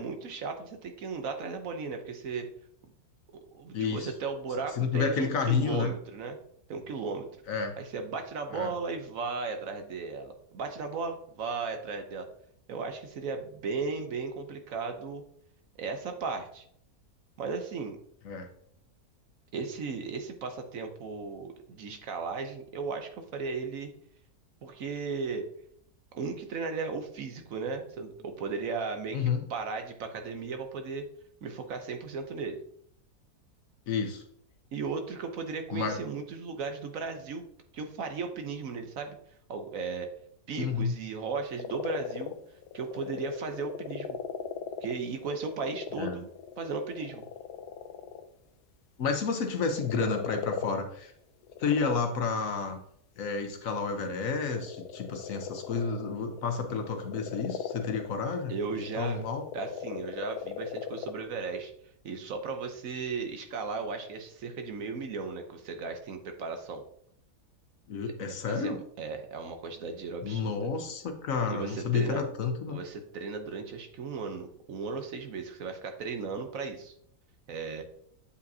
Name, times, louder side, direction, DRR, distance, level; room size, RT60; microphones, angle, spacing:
voice 1, 0.0-2.5 3.5-6.4 6.7-7.3 7.8-12.3 12.7-15.2 15.8-16.6 17.4-18.0 19.5-23.9 24.6-25.5 26.1-31.0 31.4-32.6 34.7-37.4 37.7-39.1 39.5-40.1 40.5-42.3 42.7-44.2 44.8-46.3 46.6-47.2 58.5-59.2 59.5-61.7 62.0-66.8 68.5-70.7 71.5-72.2 72.7-76.9 77.5-77.8, right 4 dB, 65° right, 6 dB, 1.1 m, -36 dB
voice 2, 3.7-4.1 4.8-5.9 7.5-7.7 8.5-8.7 18.2-18.5 29.1-29.4 33.9-34.2 35.7-35.9 40.6-40.9 46.0-46.2 49.0-51.1 51.6-52.8 53.2-59.4 67.9-68.8 70.2-72.8, left 5 dB, 65° left, 5 dB, 1.2 m, -30 dB
sound 1, 41.5-48.2 49.7-50.8 51.4-52.1 52.4-52.5 54.2-61.1, left 8 dB, 85° left, 1.2 m, -39 dB
8.2 x 5.2 x 2.7 m, 0.67 s
omnidirectional pair, 1.6 m